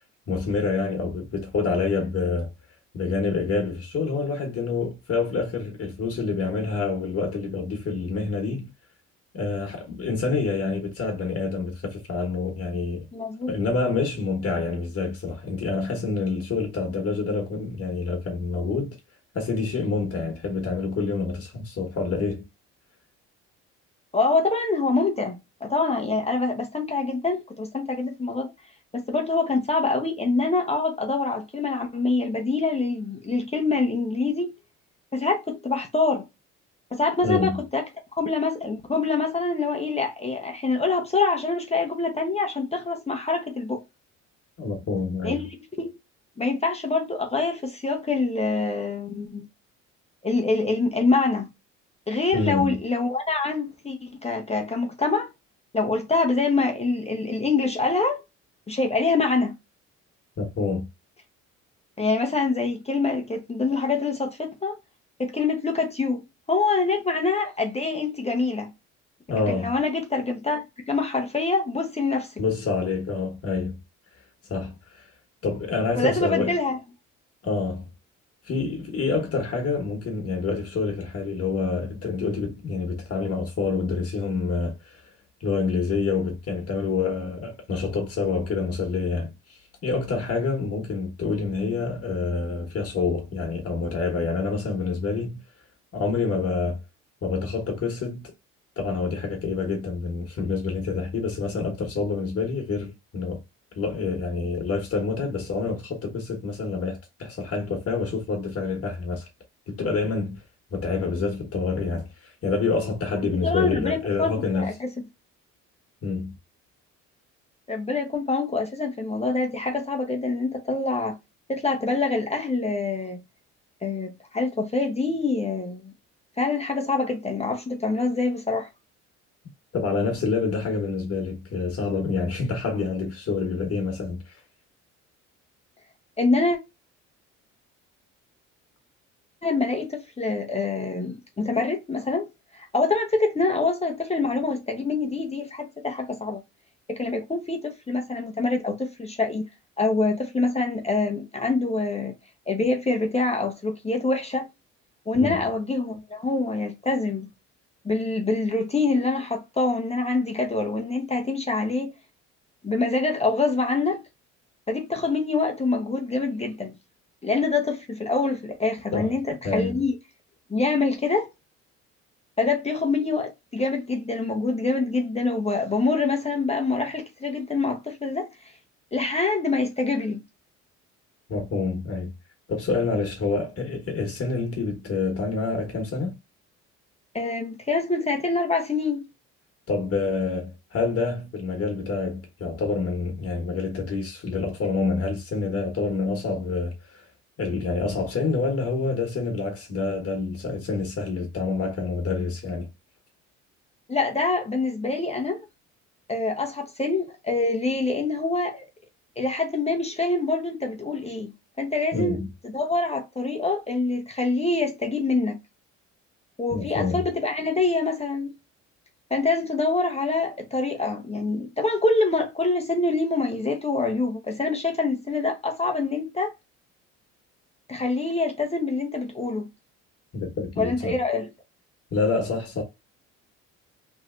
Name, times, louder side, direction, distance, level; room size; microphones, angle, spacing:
voice 1, 0.3-2.5 2.9-8.7 9.3-13.1 13.5-19.0 19.3-22.5 37.2-37.6 44.6-45.3 52.3-52.8 60.4-60.9 69.3-69.7 72.4-73.8 74.5-75.0 75.4-76.6 77.4-77.9 78.4-85.0 85.4-95.4 95.9-96.8 97.2-98.2 98.8-103.4 103.8-109.3 109.7-110.4 110.7-114.7 116.0-116.3 129.7-134.4 155.1-155.4 168.9-169.1 169.4-169.8 181.3-182.1 182.5-186.2 189.7-197.0 197.4-202.7 211.9-212.3 216.5-217.0 230.1-231.0 231.9-232.6, left 4 dB, 45° left, 1.3 m, -27 dB
voice 2, 13.1-13.5 24.1-28.5 28.9-34.5 35.1-36.2 36.9-37.8 38.2-43.8 45.2-45.5 45.8-46.0 46.4-49.4 50.2-51.5 52.1-55.3 55.7-58.2 58.7-59.5 62.0-64.8 65.2-66.2 66.5-68.7 69.5-72.3 76.0-76.8 113.4-114.9 117.7-121.2 121.5-123.2 123.8-125.9 126.4-128.7 136.2-136.6 139.4-146.4 146.9-149.4 149.8-152.1 152.5-154.5 155.1-157.3 157.8-161.9 162.6-164.0 164.7-166.7 167.2-169.9 170.5-171.3 172.4-178.3 178.9-180.2 187.1-189.0 203.9-205.5 206.1-208.6 209.2-215.4 216.4-218.3 219.1-226.3 227.7-229.5 230.6-231.3, left 3 dB, 20° left, 0.8 m, -25 dB
3.2 x 2.7 x 2.5 m
supercardioid pair, 65°, 33 cm